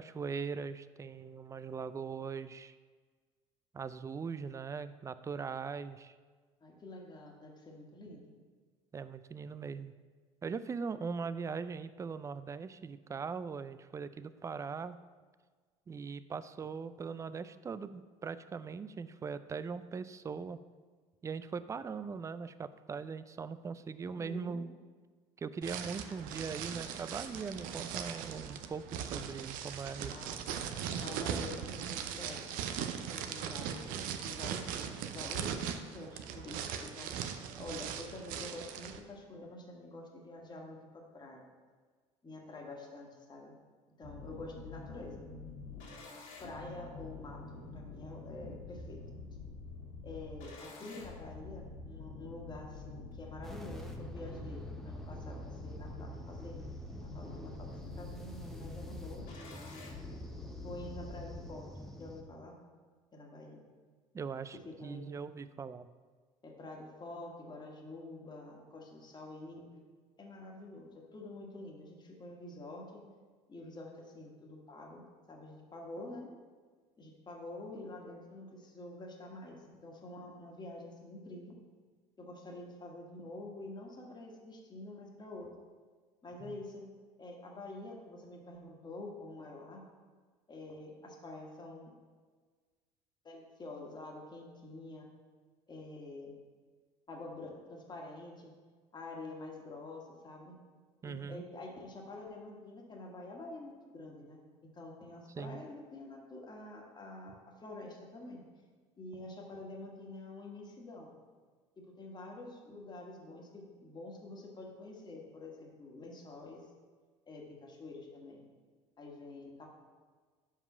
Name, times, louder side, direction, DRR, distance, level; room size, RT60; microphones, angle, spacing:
voice 1, 0.0-2.8 3.7-6.1 8.9-9.9 10.4-15.0 15.9-20.6 21.2-24.7 25.4-30.1 64.1-65.9 86.4-86.6 101.0-101.4 105.4-105.6, right 5 dB, 20° right, 14 dB, 0.3 m, -40 dB
voice 2, 6.6-8.3 24.2-24.7 30.0-30.3 31.0-32.6 33.0-34.0 34.2-34.8 35.0-35.7 35.9-37.1 37.6-41.4 42.2-43.5 44.0-45.2 46.4-49.0 50.0-56.6 57.0-59.3 60.6-61.7 62.0-62.5 63.1-63.6 64.6-65.0 66.4-69.8 70.2-73.0 73.5-76.3 77.0-81.6 82.2-85.5 86.2-86.9 87.2-89.8 90.5-91.9 93.2-95.1 95.7-96.4 97.1-98.5 98.9-100.6 101.0-104.4 104.7-108.4 109.0-111.1 111.8-116.6 117.3-118.4 119.0-119.7, left 2 dB, 30° left, 0 dB, 1.5 m, -47 dB
sound 1, 25.6-39.0, right 8 dB, 65° right, 0.6 m, -39 dB
sound 2, 44.0-61.5, left 3 dB, 60° left, 1.9 m, -47 dB
sound 3, 53.4-62.2, equal, ahead, 0.8 m, -48 dB
5.4 x 4.8 x 5.5 m, 1.5 s
hypercardioid pair, 70°, 15 cm